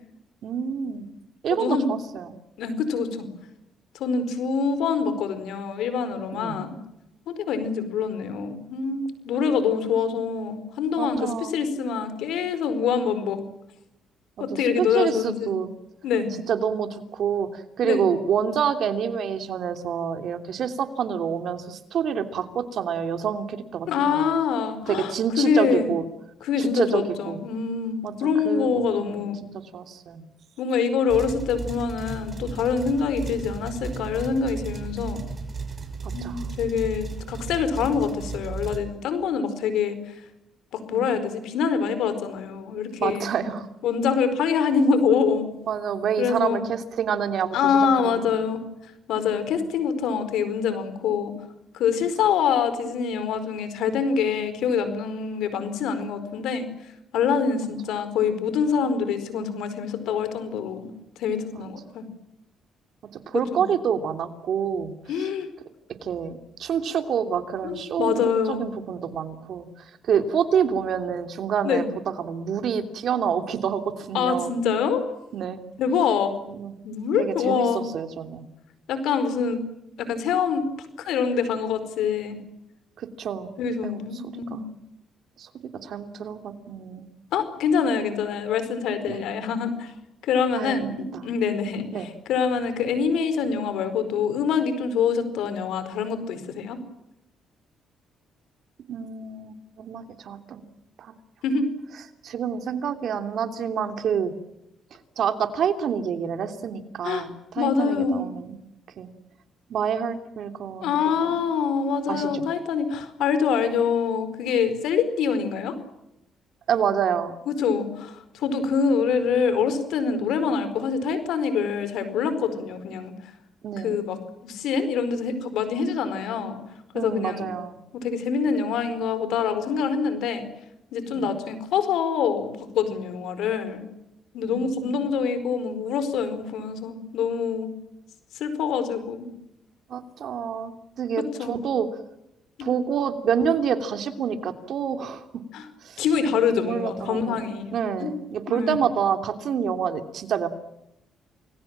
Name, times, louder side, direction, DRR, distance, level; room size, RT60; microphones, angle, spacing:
voice 1, 0.4-1.1 1.4-2.3 6.3-6.6 11.0-11.5 14.5-15.7 16.5-24.2 24.9-26.0 26.6-27.4 28.0-28.1 28.4-29.2 29.5-30.2 36.2-36.4 40.9-41.1 43.0-43.7 45.7-47.9 48.2-48.3 49.5-49.7 61.5-61.7 63.1-64.9 65.2-65.3 66.0-69.7 70.0-71.8 72.2-74.5 75.3-75.6 76.5-76.7 77.2-77.7 77.9-78.5 83.0-83.5 83.8-84.6 85.4-85.5 85.8-87.0 89.1-89.3 90.5-91.2 91.9-92.1 98.9-100.6 101.0-101.1 102.2-104.3 105.2-108.6 109.0-109.1 109.7-111.3 112.1-112.4 116.7-117.3 123.6-124.0 126.9-127.8 131.1-131.3 134.4-135.1 139.9-141.9 142.6-145.4 145.8-146.0 146.5-147.4 147.7-150.5, right 7 dB, 65° right, 7 dB, 3.0 m, -27 dB
voice 2, 1.5-1.9 2.6-3.3 3.9-6.8 7.3-13.4 14.4-15.6 16.0-16.3 17.8-18.0 23.9-25.9 26.4-29.4 30.6-35.2 36.1-40.0 40.7-43.3 43.8-45.5 46.2-46.6 47.5-48.6 49.1-51.3 51.7-56.7 57.1-60.9 61.2-62.1 63.5-63.6 65.1-65.5 67.6-68.6 71.6-71.9 74.1-75.0 75.8-76.3 76.8-77.9 78.9-79.6 80.0-80.7 81.0-82.4 83.6-84.7 87.3-89.9 90.2-96.8 101.4-101.7 107.0-107.2 107.6-108.3 110.8-115.7 117.5-123.1 123.8-126.6 126.9-127.5 127.9-130.4 130.9-133.8 134.3-137.7 138.4-139.3 141.2-141.5 142.6-142.7 145.5-145.7 146.0-148.2 148.5-148.8, left 6 dB, 85° left, 12 dB, 4.7 m, -25 dB
sound 1, 31.1-38.8, right 4 dB, 35° right, 5.4 m, -35 dB
29.0 x 21.5 x 7.5 m, 0.86 s
cardioid pair, 90°, 0 cm